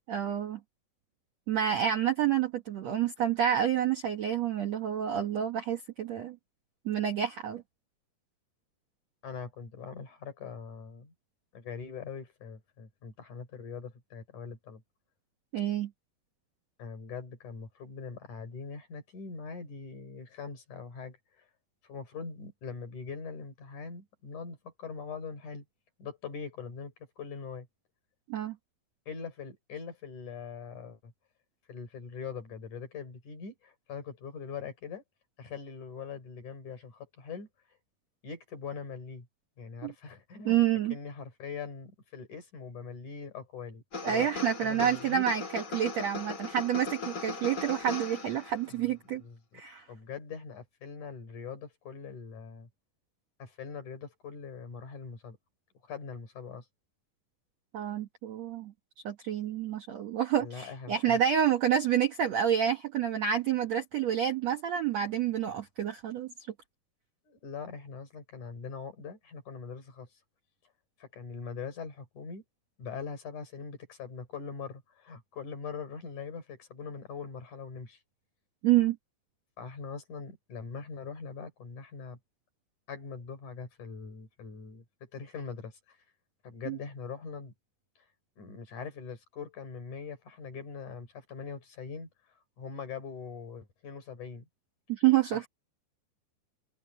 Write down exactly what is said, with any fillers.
اه. ما عامة انا كنت ببقى مستمتعة قوي وانا شايلاهم، اللي هو الله بحس كده بنجاح قوي. انا كنت بعمل حركة غريبة قوي في, في, في امتحانات الرياضة في بتاعت اوائل الطلبة. ايه. يعني بجد كان المفروض بنبقى قاعدين احنا تيم عادي خمسة او حاجة، فالمفروض لما بيجي لنا الامتحان بنقعد نفكر مع بعض ونحل. ده الطبيعي، كنا بنعمل كده في كل المواد اه. الا في ال... الا في ال... في ال... في الرياضة. بجد الرياضة كانت بتيجي، فانا كنت باخد الورقة كده، اخلي الولد اللي جنبي عشان خطه حلو يكتب وانا مليه، يعني عارفه. امم. اكني حرفيا في الاسم وبمليه اقوالي ايوه، احنا كنا وانا بنعمل كده بمليه. مع الكالكوليتر عامة، حد ماسك الكالكوليتر وحد بيحل وحد بيكتب. بالظبط. وبجد احنا قفلنا الرياضه في كل ال... قفلنا الرياضه في كل مراحل المسابقه، وخدنا المسابقه اصلا. اه، انتوا شاطرين ما شاء الله. لا احنا احنا احنا دايما ما كناش بنكسب قوي، يعني احنا كنا بنعدي مدرسة الولاد مثلا بعدين بنقف كده خلاص شكرا. لا احنا اصلا كان عندنا عقده، احنا كنا مدرسه خاصه، فكان المدرسه الحكومي بقالها سبع سنين بتكسبنا كل مره. كل مره نروح نلعبها فيكسبونا من اول مرحله ونمشي. امم. فاحنا اصلا لما احنا روحنا بقى كنا احنا اجمد دفعه جت في ال... في ال... في تاريخ المدرسه. فبجد احنا رحنا، مش عارف السكور كان من مية، فاحنا جبنا مش عارف تمانية وتسعين وهم جابوا اتنين وسبعين. ما شاء الله.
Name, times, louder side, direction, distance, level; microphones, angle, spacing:
voice 1, 0.1-0.6 1.5-6.4 6.8-7.6 15.5-15.9 28.3-28.5 39.8-39.9 40.4-40.9 44.0-49.2 49.5-49.8 57.7-58.7 59.0-66.3 78.6-79.0 86.7-86.8 94.9-95.5, right 9 dB, 85° right, 1.5 m, -28 dB
voice 2, 9.2-11.1 11.5-14.8 16.8-21.5 21.8-25.6 26.0-27.7 29.1-31.1 31.7-35.0 35.4-37.5 38.2-39.3 39.6-40.6 40.9-44.3 44.6-45.2 48.7-49.6 49.9-52.7 53.4-55.4 55.9-56.7 60.4-61.2 67.3-70.1 71.0-72.4 72.8-78.0 79.6-82.2 82.9-86.0 86.4-87.5 88.4-94.4 95.3-95.5, left 5 dB, 45° left, 5.2 m, -42 dB
sound 1, 43.9-48.7, left 4 dB, 30° left, 2.6 m, -39 dB
omnidirectional pair, 5.1 m